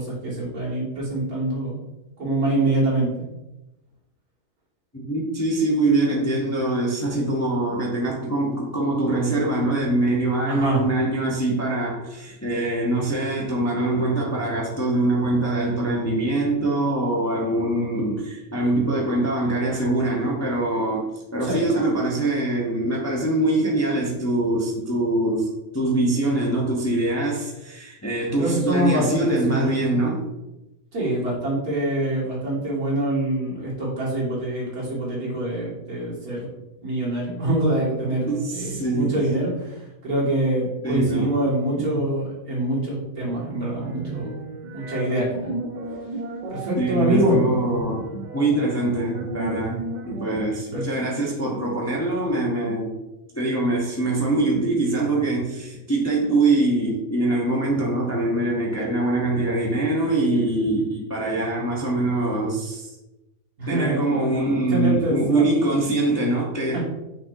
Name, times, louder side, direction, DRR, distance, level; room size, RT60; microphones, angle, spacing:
voice 1, 0.0-1.8 2.2-3.1 10.5-10.9 21.4-21.6 28.3-30.0 30.9-36.5 36.8-44.3 44.7-45.6 46.5-47.4 50.7-50.8 63.6-64.0 64.7-65.5 66.7-66.8, right 1 dB, 70° right, -6 dB, 2.7 m, -25 dB
voice 2, 4.9-21.1 21.3-25.5 25.7-30.2 38.3-39.2 40.8-41.3 41.8-42.0 46.8-52.9 53.3-62.9 63.7-66.8, right 2 dB, 15° left, -3 dB, 0.7 m, -23 dB
sound 1, 43.2-50.4, right 2 dB, 55° right, 0.5 m, -34 dB
5.9 x 5.8 x 2.7 m, 0.97 s
omnidirectional pair, 1.6 m